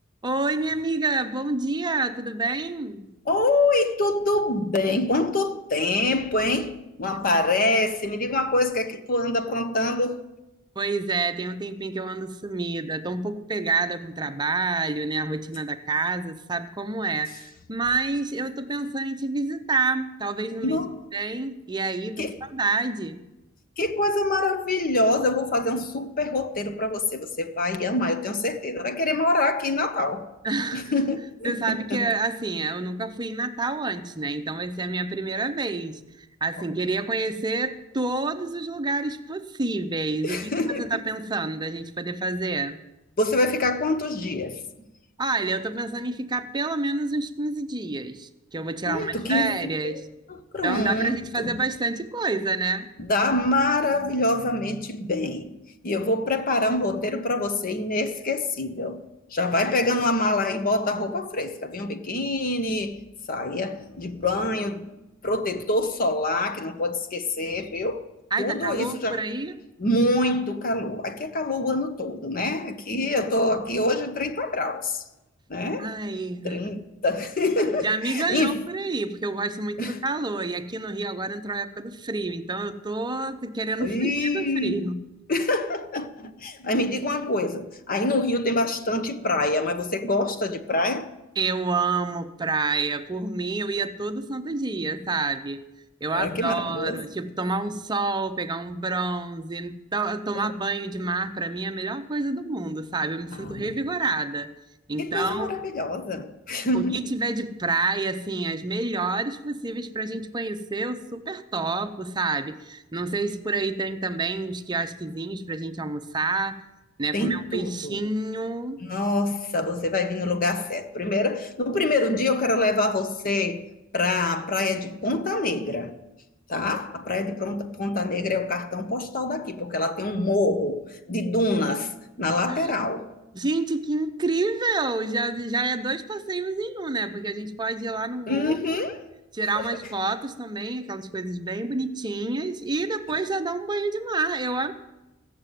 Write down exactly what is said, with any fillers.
Oi, minha amiga, bom dia, tudo bem? Oi, tudo bem? Quanto tempo, hein? Não aparece. Me diga uma coisa, o que é que tu anda aprontando? Pois é, tem um tempinho que eu ando sumida, tô um pouco pegada com o trabalho, né, a rotina da casa, sabe como é. Mas eu tô pensando em te visitar, talvez no mês que No, vem, e aí tô com que, saudade. que coisa maravilhosa! Eu vou fazer um super roteiro para você. Você vai amar, eu tenho certeza. Vai querer morar aqui em Natal. Você sabe que, assim, eu nunca fui em Natal antes, né? Então vai ser a minha primeira vez. Assim, queria conhecer todos os lugares possíveis. O que que você tá pensando da gente poder fazer? Você vai ficar quantos dias? Olha, eu tô pensando em ficar pelo menos uns quinze dias, que eu vou tirar umas Pronto, quinze. férias. Então dá pra gente fazer Pronto. bastante coisa, né? Dá maravilhosamente bem. E eu vou preparar um roteiro para você inesquecível. Já vai pegando uma mala aí e bota roupa fresca, viu? Um biquíni, saia de banho, protetor solar, que não pode esquecer, viu? Ai, tá Tudo isso calor por já. aí? Muito calor. Aqui é calor o ano todo, né? Aqui eu tô aqui hoje trinta graus, né? Ai, Trinta. já me ganhou por aí, porque eu gosto muito do calor. E aqui no Rio agora entrou a época do frio, então eu tô querendo fugir do E, frio. Aí me diga uma coisa, aí no Rio tem bastante praia, mas você gosta de praia? Eu amo praia. Por mim, eu ia todo santo dia, sabe? Eu Olha que adoro, maravilhoso. tipo, tomar um sol, pegar um bronze, to- tomar banho de mar, pra mim é a melhor coisa do mundo, sabe? Eu me sinto revigorada. Que coisa Então, maravilhosa. o que tiver de praia, assim, as melhores possíveis pra gente conhecer, eu super topo, sabe? Não sei se por aí tem também uns quiosquezinhos pra gente almoçar, né? Comer um Tem tudo. peixinho. Nossa, você vai vir no lugar certo. Primeiro, no primeiro dia eu quero levar você para a praia de Ponta Negra, tá? A praia de Ponta, Ponta Negra é o cartão postal daqui, porque ela tem um morro de dunas na lateral. Gente, que incrível! Já, já é dois passeios em um, né? Porque a gente pode ir lá no morro, Uhum. tirar umas fotos também, aquelas coisas bem bonitinhas, e depois já dar um banho de mar. Eu amei.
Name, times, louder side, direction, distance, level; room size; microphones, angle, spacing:
voice 1, 0.2-3.1 10.8-20.8 21.1-23.2 30.4-31.0 31.4-42.8 45.2-50.1 50.6-52.9 68.3-69.6 75.8-76.7 77.8-85.0 91.4-95.6 96.0-104.5 104.9-105.5 106.7-116.6 117.0-118.8 132.5-132.7 133.3-138.6 139.3-144.7, right 3 dB, 20° right, 0.7 m, -28 dB
voice 2, 3.3-6.7 7.0-10.2 20.6-20.9 22.2-22.4 23.8-30.3 30.7-32.1 40.2-40.8 43.2-44.6 48.9-50.0 50.5-51.5 53.1-55.5 55.8-59.0 59.3-63.0 63.3-64.9 65.2-68.0 68.4-69.2 69.8-75.0 75.5-75.9 76.4-78.6 79.8-80.0 83.8-84.8 85.3-91.1 96.1-97.0 100.3-100.5 103.4-103.7 105.0-107.0 117.1-118.0 118.8-123.6 123.9-125.9 126.5-130.8 131.1-131.9 132.2-133.0 138.3-139.0, left 2 dB, 45° left, 0.9 m, -25 dB
15.0 x 6.8 x 9.1 m
head